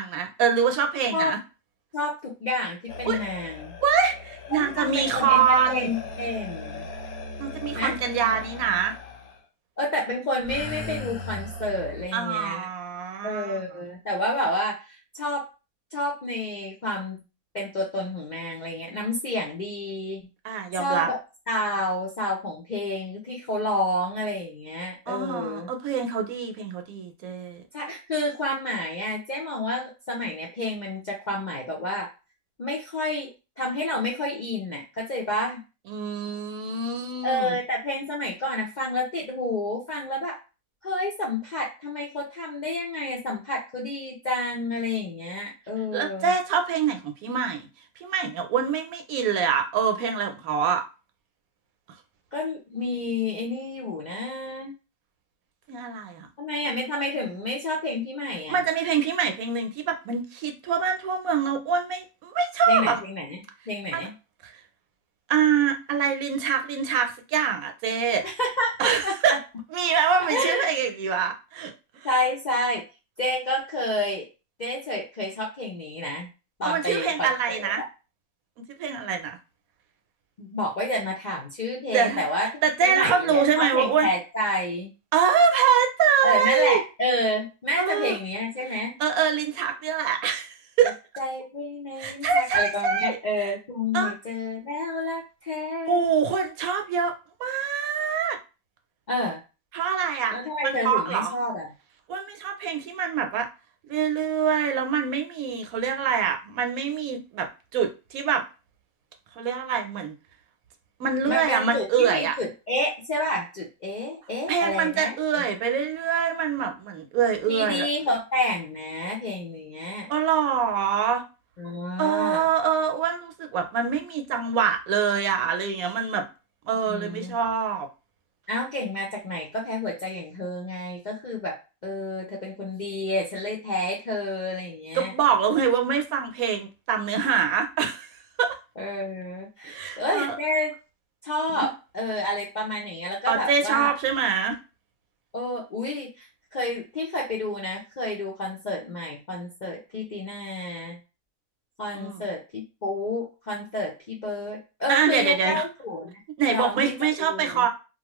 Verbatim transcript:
นะเออหรือว่าชอบเพลงชอบนะชอบทุกอย่างที่เป็นอุ๊ยนางนางจะมีคอเอนเตอร์เทนเก่งนางจะมีคอนกันยานี้นะเออแต่เป็นคนไม่ไม่ไปดูคอนเสิร์ตอะไรอ๋อเงี้ยเออแต่ว่าแบบว่าชอบชอบในความเป็นตัวตนของนางอะไรเงี้ยน้ำเสียงดีอ่ายอชมรับอบแบบซาวซาวของเพลงที่เขาร้องอะไรอย่างเงี้ยเออ๋ออ เออเพลงเขาดีเพลงเขาดีเจ้ใช่คือความหมายอะเจ๊มองว่าสมัยเนี้ยเพลงมันจะความหมายแบบว่าไม่ค่อยทำให้เราไม่ค่อยอินน่ะเข้าใจปะอืเออแต่มเพลงสมัยก่อนนะฟังแล้วติดหูฟังแล้วแบบเฮ้ยสัมผัสทำไมเขาทำได้ยังไงอะสัมผัสเขาดีจังอะไรอย่างเงี้ยเออแล้วเจ้ชอบเพลงไหนของพี่ใหม่พี่ใหม่เนี่ยอ้วนไม่ไม่อินเลยอ่ะเออเพลงอะไรของเขาอ่ะก็มีไอ้นี่อยู่นะเพลงอะไรอ่ะทำไมอ่ะไม่ทำไมถึงไม่ชอบเพลงพี่ใหม่อ่ะมันจะมีเพลงพี่ใหม่เพลงหนึ่งที่แบบมันฮิตทั่วบ้านทั่วเมืองเราอ้วนไม่ไม่ชเพลงไหนอบแบบเพลงไหนเพลงไหน อ่าอะไรลิ้นชักลิ้นชักสักอย่างอ่ะเจ๊มีไหมว่ามันชื่อเพลงอย่างนี้วะใช่ใช่เจ๊ก็เคยเจ๊เคยเคยชอบเพลงนี้นะตอนไปอ๋อมันชื่อเพลงคอนอะไรนะเสิร์ตอะมันชื่อเพลงอะไรนะบอกว่าอย่ามาถามชื่อเพลเดี๋ยวงแต่ว่าแต่เจ๊พี่ใหม่เขารู้เนี่ยชใช่ไหมอบเพลงว่าอ้วนแพ้ใจอ๋อแพ้ใจเออนั่นแหละเออน่าเอจะเพลงอนี้ใช่ไหมเออเออลิ้นชักเนี่ยแหละใจวิในลิ้นชักอะไรประมาณเนี้ยเออคงเออไม่เจอแล้วรักแท้โอ้คนชอบเยอะมากเออเพราะอะไรอ่ะแล้วทำไมมันเธอถึงไม่เพราะเหรอชอบอ่ะอ้วนไม่ชอบเพลงที่มันแบบว่าเรื่อยๆแล้วมันไม่มีเขาเรียกอะไรอ่ะมันไม่มีแบบจุดที่แบบเขาเรียกอะไรเหมือนมันเรื่มันอยเป็นอ่ะมันจุดที่เอื่อยมีอ่ะจุดเอ๊ะใช่ป่ะจุดเอ๊ะเอ๊ะเพลงอะไรมันจะนะเอื่อยไปเรื่อยๆมันแบบเหมือนเอื่อยเอื่ดีดีอยแล้วเขาแต่งนะเพลงเนี้ยอ๋อเหรออ๋เอออเอออ้วนรู้สึกแบบมันไม่มีจังหวะเลยอะอะไรอย่างเงี้ยมันแบบเอออืเลยไม่ชอมบอ้าวเก่งมาจากไหนก็แพ้หัวใจอย่างเธอไงก็คือแบบเออเธอเป็นคนดีอะฉันเลยแพ้ให้เธออะไรอย่างเงี้ยก็บอกแล้วไงว่าไม่ฟังเพลงตามเนื้อหา เออเอ้เอยเจ๊อชอบเอออะไรประมาณอย่างเงี้ยแล้วก็อ๋อแบบว่า เจ้ชอบใช่ไหมเอออุ้ยเคยที่เคยไปดูนะเคยดูคอนเสิร์ตใหม่คอนเสิร์ตพี่ตีน่าคอนอืมเสิร์ตพี่ปุ๊คอนเสิร์ตพี่เบิร์ดเอออ่าคือยุคเดี๋ยวเดี๋ยวเดี๋ยวเก้าศูนย์ไหนบอกไม่ร้องยุคไม่ชอบไปเก้าศูนย์คอน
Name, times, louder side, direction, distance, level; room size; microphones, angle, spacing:
voice 1, 0.0-1.4 3.1-3.2 3.8-5.9 7.4-9.0 12.1-13.6 20.4-21.1 25.1-27.6 35.9-37.6 45.9-47.7 48.0-50.8 55.7-56.3 58.5-63.0 63.9-64.1 64.4-64.5 65.3-68.2 68.8-69.4 69.7-71.7 76.6-77.8 78.8-79.4 81.9-84.1 85.1-86.8 87.8-88.2 88.7-91.0 92.0-93.5 93.9-94.1 95.9-97.1 97.4-98.4 99.7-100.4 100.6-101.3 102.1-103.5 103.9-108.4 109.4-110.1 111.0-112.3 114.5-117.9 120.1-121.2 122.0-126.3 126.6-127.9 134.9-138.1 138.4-138.6 139.6-140.4 141.6-141.7 143.3-144.6 151.9-152.2 154.9-155.6 156.4-157.7, right 7 dB, 75° right, 1.0 m, -24 dB
voice 2, 1.9-3.8 4.5-5.4 5.7-6.9 7.8-7.9 9.8-12.7 13.2-15.5 15.9-17.2 17.5-20.3 20.7-21.2 21.5-25.7 27.7-32.1 32.6-35.6 37.2-40.4 40.8-46.3 52.3-54.7 56.4-58.6 62.7-63.4 63.7-64.1 68.2-69.4 70.2-70.7 72.0-72.8 73.2-74.3 74.6-76.3 76.6-77.8 80.4-82.5 82.8-84.9 86.2-88.9 90.8-90.9 91.2-96.1 99.1-99.4 100.3-101.7 111.3-115.4 117.5-120.1 121.6-122.5 126.9-127.4 128.5-135.1 138.8-140.7 141.2-143.9 145.3-151.0 151.8-156.2 156.5-156.9 157.3-157.7, left 1 dB, 55° left, 0.5 m, -29 dB
sound 1, 2.9-9.4 10.4-12.0, left 3 dB, 90° left, 1.1 m, -38 dB
2.7 x 2.3 x 2.9 m
omnidirectional pair, 1.5 m